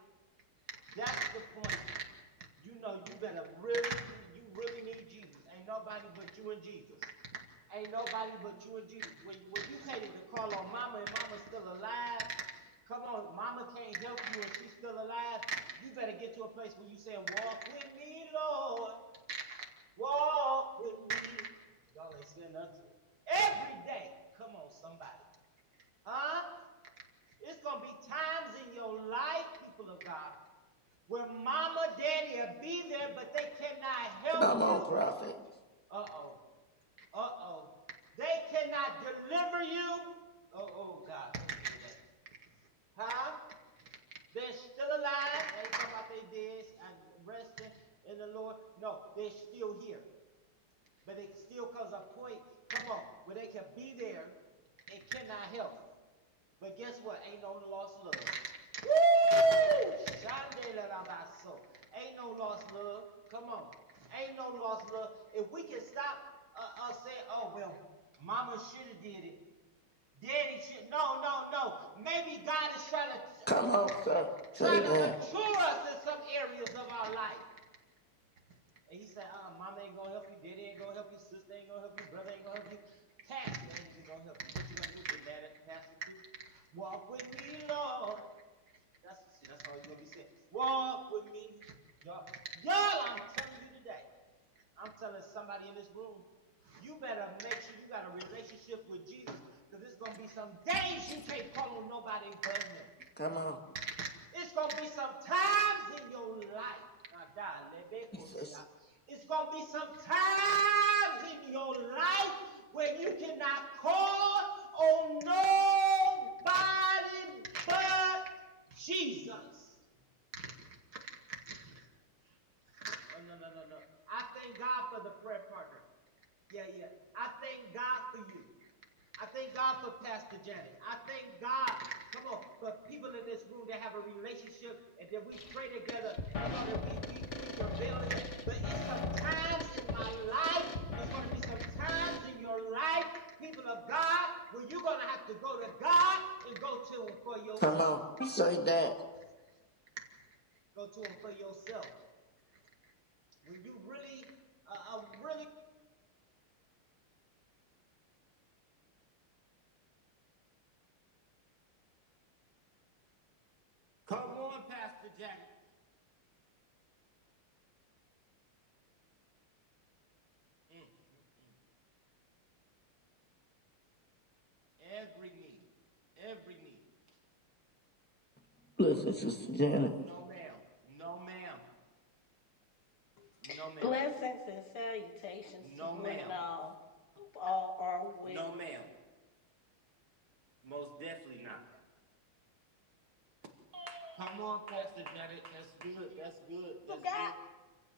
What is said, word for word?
That's the point. You know you better really, you really need Jesus. Ain't nobody but you and Jesus. Ain't nobody but you and Jesus. When, when you hated to call on mama and mama's still alive, come on, mama can't help you and she's still alive. You better get to a place where you say, walk with me, Lord. Walk with me. Y'all ain't saying nothing. Every day. Come on, somebody. Huh? It's going to be times in your life, people of God, where mama, daddy will be there, but they cannot help you. Come on, prophet. Uh-oh. Uh-oh. They cannot deliver you. Oh, oh, God. Huh? They're still alive. They ain't talking about they dead and resting in the Lord. No, they're still here. But it still comes a point, come on, where they can be there and cannot help. But guess what? Ain't no lost love. Woo! Ain't no lost love. Come on. Ain't no lost love. If we can stop uh, us saying, oh, well, mama should have did it. Daddy should. No, no, no. Maybe God is trying to, Come on, sir. trying to mature us in some areas of our life. And he said, uh, mama ain't going to help you. Daddy ain't going to help you. Sister ain't going to help you. Brother ain't going to help you. Pastor ain't going to help you. What you going to do? Get mad at the pastor too? Walk with me, Lord. That's, see, that's all you're going to be saying. Walk with me. Y'all, y'all, I'm telling you today. I'm telling somebody in this room, you better make sure you got a relationship with Jesus, because it's going to be some days you can't call on nobody but him. Come on. It's going to be some times in your life. It's going to be some times in your life where you cannot call on nobody but Jesus. Oh, no, no, no, no. I thank God for the prayer partner. Yeah, yeah. I thank God for you. I thank God for Pastor Janet. I thank God, come on, for people in this room that have a relationship and that we pray together, and that we, we, we prevail in it. But it's some times in my life, there's going to be some times in your life, people of God, where you're going to have to go to God and go to him for yourself. Come on, say that. Go to him for yourself. When you really, uh, uh, really, come on, Pastor Janet. Mm, mm, mm. Every need, every need. Listen, Sister Janet. No, ma'am. No, ma'am. No, ma'am. Blessings and salutations no, to ma'am. all. All are well. No, ma'am. Most definitely not. Come on, Pastor Janet. That's good. That's good. That's God, good.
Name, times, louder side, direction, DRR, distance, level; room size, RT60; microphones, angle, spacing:
voice 1, 0.9-2.0 2.6-7.1 7.7-12.4 12.9-19.0 19.3-19.7 20.0-21.5 21.9-22.7 23.3-24.1 24.3-25.2 26.0-26.6 27.4-30.4 31.1-34.9 35.9-36.4 37.0-37.7 38.1-40.1 40.5-42.0 43.0-43.4 43.9-44.0 44.3-47.7 48.0-50.0 51.1-52.4 52.7-54.3 54.9-55.8 56.6-61.6 61.9-66.2 66.5-67.8 68.2-69.4 70.2-73.5 73.9-74.0 74.5-77.4 78.9-82.8 83.2-86.2 86.7-88.3 89.0-91.7 92.0-94.0 94.8-96.2 96.7-99.4 99.7-102.9 103.8-106.8 107.1-108.7 109.1-118.3 118.7-119.7 120.3-120.7 121.0-121.9 122.7-125.8 126.5-128.5 129.1-147.9 150.2-150.3 150.8-151.9 153.4-154.3 154.7-155.4 164.1-165.4 170.7-170.9 174.8-175.6 176.2-176.8 180.0-181.6 183.4-183.9 185.6-186.3 188.2-188.9 190.6-191.6 193.7-197.3, right 4 dB, 70° right, 3 dB, 3.1 m, -37 dB
voice 2, 34.3-35.3 73.5-74.3 74.5-75.1 103.2-103.6 108.1-108.6 147.6-148.9 178.8-179.9, right 1 dB, 5° left, 4 dB, 1.3 m, -30 dB
sound 1, 135.3-135.6 135.9-142.2, left 3 dB, 35° left, 2.0 m, -39 dB
voice 3, 183.4-185.6 186.0-186.7 187.4-188.4 196.9-197.3, left 4 dB, 75° left, 6 dB, 2.6 m, -38 dB
29.5 x 15.0 x 7.3 m, 1.2 s
omnidirectional pair, 2.4 m